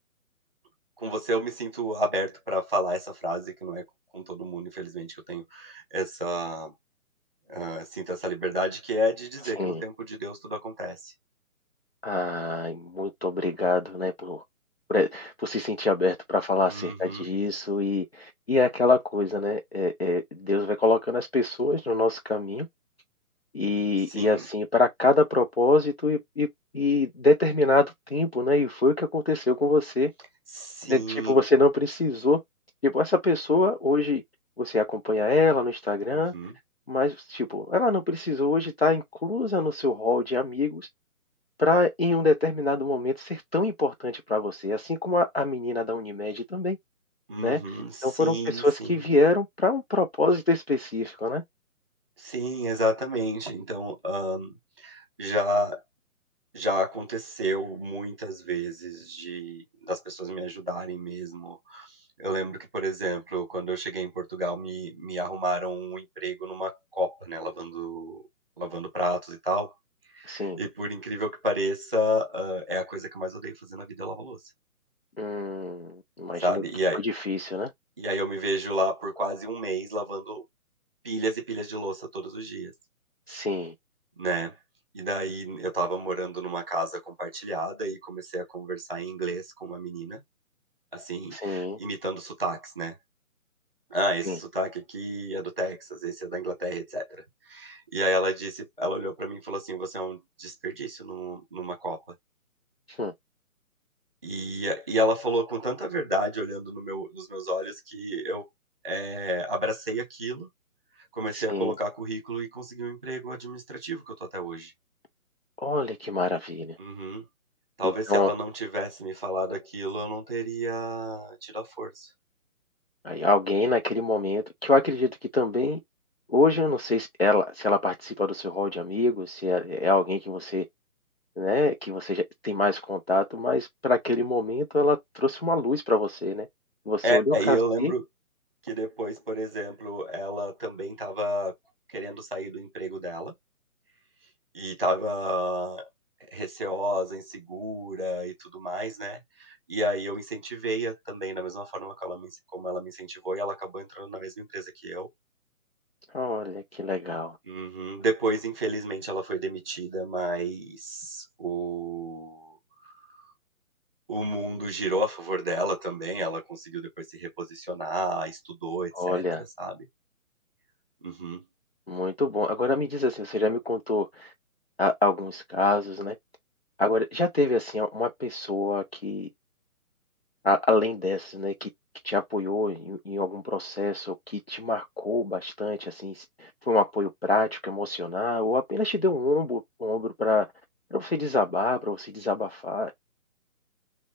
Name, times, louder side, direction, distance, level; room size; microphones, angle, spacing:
voice 1, 1.0-3.8 4.1-6.7 7.5-11.1 16.7-17.3 24.1-24.4 30.5-31.4 36.1-36.5 47.3-49.0 52.2-55.8 56.5-68.2 68.6-69.7 70.1-74.4 76.4-77.1 78.0-80.4 81.0-82.7 84.2-84.5 84.9-90.2 90.9-92.9 93.9-97.2 97.5-102.0 104.2-108.4 108.8-110.5 111.1-114.7 116.8-117.2 117.8-122.1 137.0-138.0 138.6-141.5 141.9-143.3 144.5-145.9 146.3-155.1 157.5-162.6 162.8-163.2 164.1-169.8 171.0-171.4, right 1 dB, 20° right, 1.0 m, -31 dB
voice 2, 12.0-14.4 14.9-22.7 23.5-26.5 26.7-30.1 30.8-32.4 32.8-34.2 34.6-36.3 36.9-40.9 41.6-46.8 47.4-47.6 48.0-51.4 70.3-70.6 75.2-76.6 76.9-77.7 83.3-83.7 91.3-91.8 94.3-94.4 102.9-103.1 111.3-111.7 115.6-116.8 117.8-118.3 123.0-125.8 126.3-130.6 131.4-136.5 136.9-137.9 156.1-157.4 168.9-169.4 171.9-174.3 174.8-176.2 176.8-179.3 180.4-181.7 182.0-190.5 190.9-192.9, left 2 dB, 45° left, 0.5 m, -25 dB
3.2 x 3.0 x 3.8 m
hypercardioid pair, 180°, 43 cm